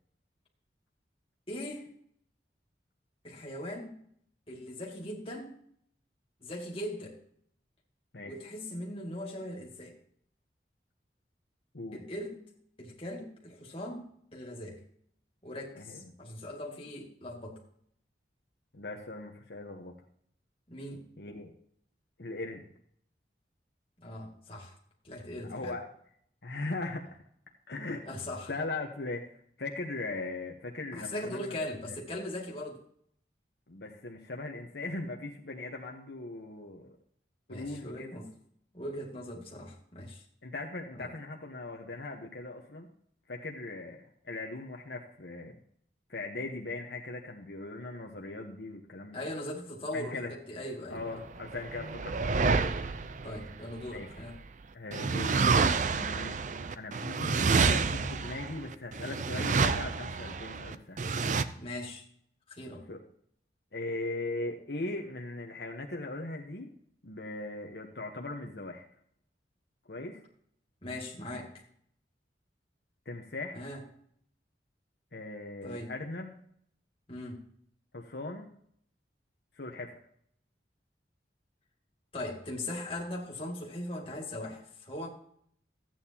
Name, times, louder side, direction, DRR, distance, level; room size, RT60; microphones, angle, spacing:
voice 1, 1.5-1.9 3.2-4.0 4.5-5.5 6.4-7.2 8.2-9.9 11.9-12.4 12.8-14.8 15.4-17.6 20.7-21.0 24.0-24.7 25.0-25.7 28.0-28.5 30.9-32.8 37.5-38.3 38.7-40.2 40.9-41.1 49.1-51.0 53.2-54.4 61.5-62.0 62.5-62.9 70.8-71.5 73.5-73.8 75.6-76.0 77.1-77.4 82.1-85.1, left 1 dB, 30° left, -1 dB, 2.3 m, -40 dB
voice 2, 18.7-20.0 21.2-21.5 22.2-22.6 25.5-25.9 26.4-27.1 27.7-28.1 28.5-29.3 29.6-31.5 31.9-32.0 33.7-36.9 37.5-38.1 40.4-42.9 43.3-45.6 46.1-49.2 49.9-50.3 50.9-53.1 53.9-54.1 54.7-55.5 55.9-56.4 56.8-61.0 62.9-63.0 63.7-66.7 67.0-68.8 69.9-70.2 73.1-73.6 75.1-76.3 77.9-78.5 79.6-79.9, left 2 dB, 70° left, 1 dB, 1.1 m, -39 dB
sound 1, 51.3-54.4 54.9-61.4, right 4 dB, 45° right, 0.5 m, -29 dB
14.0 x 9.0 x 2.9 m, 0.66 s
head